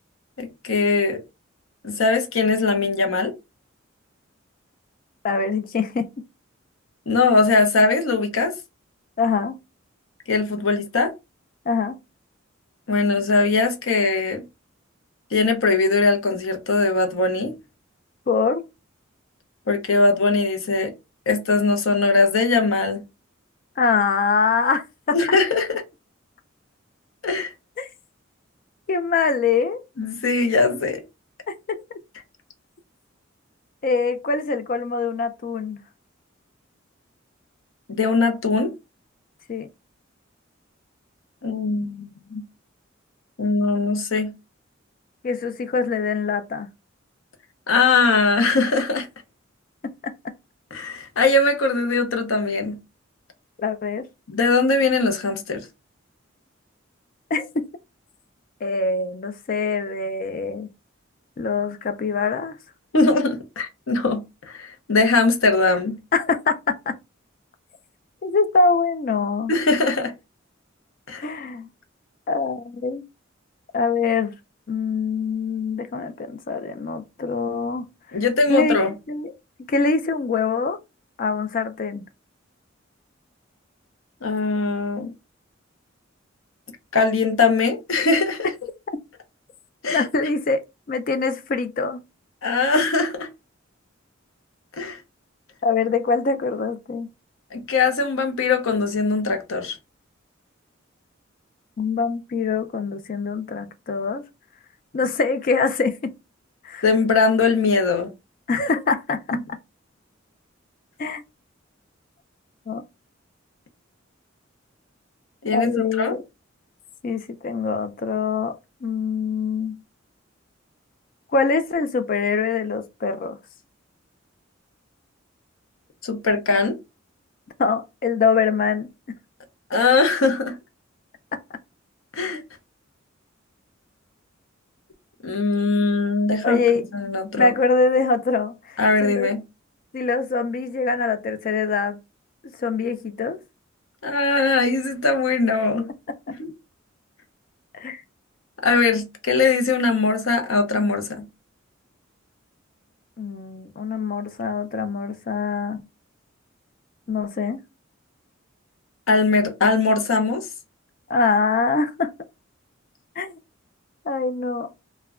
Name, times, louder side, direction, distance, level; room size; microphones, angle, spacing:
voice 1, 0.4-1.2 1.8-3.3 7.1-8.5 10.3-11.1 12.9-14.5 15.3-17.5 19.7-20.9 21.3-23.0 25.1-25.8 27.2-27.5 30.0-31.0 37.9-38.7 41.4-42.4 43.4-44.3 47.7-49.1 50.7-52.8 54.3-55.7 62.9-64.2 64.5-66.0 69.5-70.1 71.1-71.2 78.1-78.9 84.2-85.1 86.9-88.5 89.8-90.0 92.4-93.3 94.8-95.0 97.5-99.8 106.8-108.1 115.4-115.7 116.0-116.1 126.0-126.8 129.7-130.6 132.1-132.4 135.2-136.6 136.9-137.5 138.8-139.4 144.0-145.9 146.4-146.5 148.6-151.3 159.1-160.5, left 3 dB, 85° left, 0.7 m, -20 dB
voice 2, 5.2-6.1 9.2-9.6 11.7-12.0 18.3-18.6 23.8-25.2 27.8-27.9 28.9-29.8 31.7-31.8 33.8-35.8 39.5-39.7 45.2-46.7 50.0-50.1 53.6-54.1 57.3-57.6 58.6-60.7 61.4-62.6 66.1-66.9 68.2-69.5 71.2-71.7 72.3-73.0 73.7-74.4 74.7-77.8 78.5-78.7 79.1-79.3 79.7-80.8 81.2-82.1 89.9-90.6 90.9-92.0 95.6-97.1 101.8-104.2 104.9-106.1 106.6-106.8 108.5-109.4 111.0-111.2 112.7-112.8 115.5-116.2 117.0-118.6 118.8-119.8 121.3-123.4 127.6-128.9 136.4-136.8 137.4-139.3 139.9-142.0 142.6-143.4 147.7-148.0 153.2-155.8 157.1-157.6 161.1-162.1 163.2-163.3 164.1-164.7, left 4 dB, 45° left, 0.4 m, -23 dB
2.2 x 2.1 x 3.5 m
head